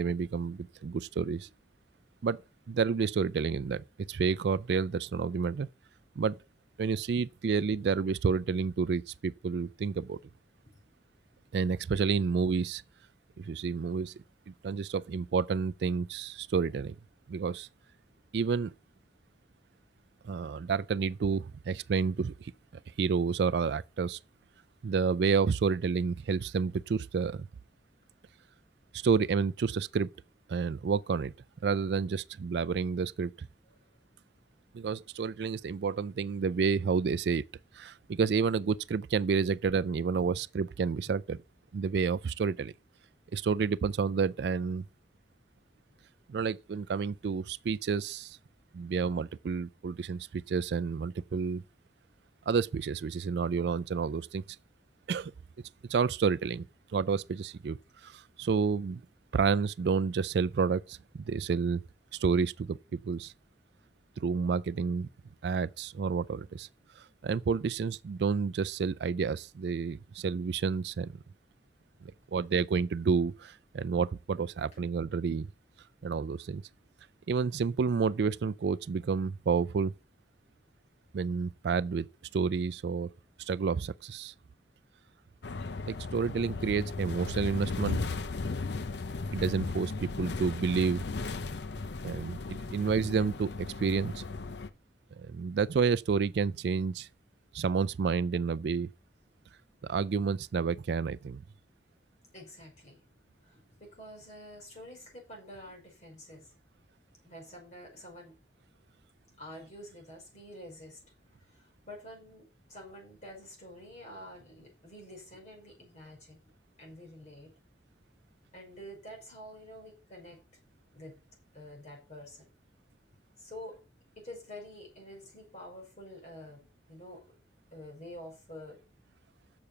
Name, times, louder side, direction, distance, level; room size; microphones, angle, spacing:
voice 1, 0.0-1.5 2.2-2.4 2.7-5.7 6.2-6.4 6.8-10.2 11.5-12.8 13.4-14.1 14.5-17.0 17.3-17.7 18.3-18.7 20.2-22.5 23.0-24.2 24.8-27.5 28.9-30.1 30.5-31.3 31.6-33.5 34.7-37.4 37.7-41.4 41.7-42.7 43.3-44.9 46.3-48.4 48.7-51.6 52.5-54.4 55.1-55.3 55.9-56.7 56.9-57.8 58.0-59.0 59.3-61.8 62.2-63.3 64.2-65.1 65.4-66.7 67.0-71.1 72.0-75.5 76.0-76.6 77.3-79.9 81.1-82.1 82.3-83.1 83.4-84.3 85.9-88.0 89.3-91.0 92.0-93.5 93.8-94.2 95.2-97.1 97.5-98.9 99.8-101.4, right 5 dB, 70° right, 0.4 m, -30 dB
sound 1, 85.4-94.7, left 3 dB, 75° left, 0.6 m, -36 dB
voice 2, 102.3-103.0 103.4-106.5 107.2-108.3 109.4-111.0 111.5-116.4 116.8-117.5 118.5-120.6 120.9-121.1 121.5-122.5 123.4-123.8 124.2-127.4 127.7-128.8, left 1 dB, 40° left, 5.3 m, -48 dB
7.0 x 6.7 x 6.8 m
head